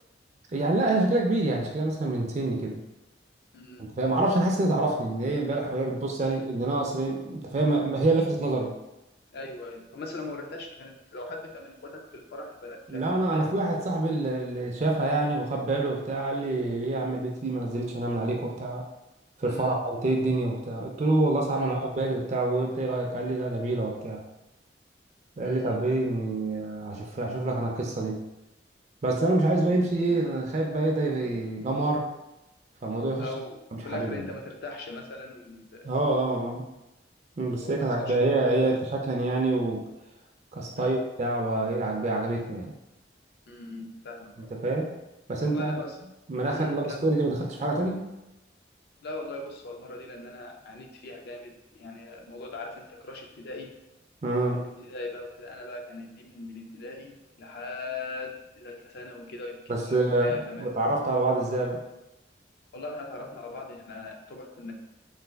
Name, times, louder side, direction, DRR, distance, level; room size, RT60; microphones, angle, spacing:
voice 1, 0.5-2.8 3.8-8.7 12.9-18.9 19.4-24.2 25.4-28.2 29.0-32.1 32.8-33.3 33.9-34.2 35.8-36.7 37.4-39.8 40.5-42.7 44.5-44.9 45.3-45.8 46.3-48.1 54.2-54.6 59.7-61.8, right 2 dB, 40° right, 0 dB, 0.4 m, -26 dB
voice 2, 3.5-3.9 6.2-6.5 9.3-13.4 13.7-13.8 14.0-14.1 19.5-19.8 21.6-21.7 25.4-25.7 29.6-29.8 33.2-35.9 37.6-38.6 40.8-40.9 43.5-44.5 45.4-46.0 46.5-47.0 49.0-53.7 54.5-60.7 62.7-64.7, left 2 dB, 60° left, 2 dB, 0.4 m, -40 dB
3.2 x 2.2 x 3.3 m, 0.94 s
head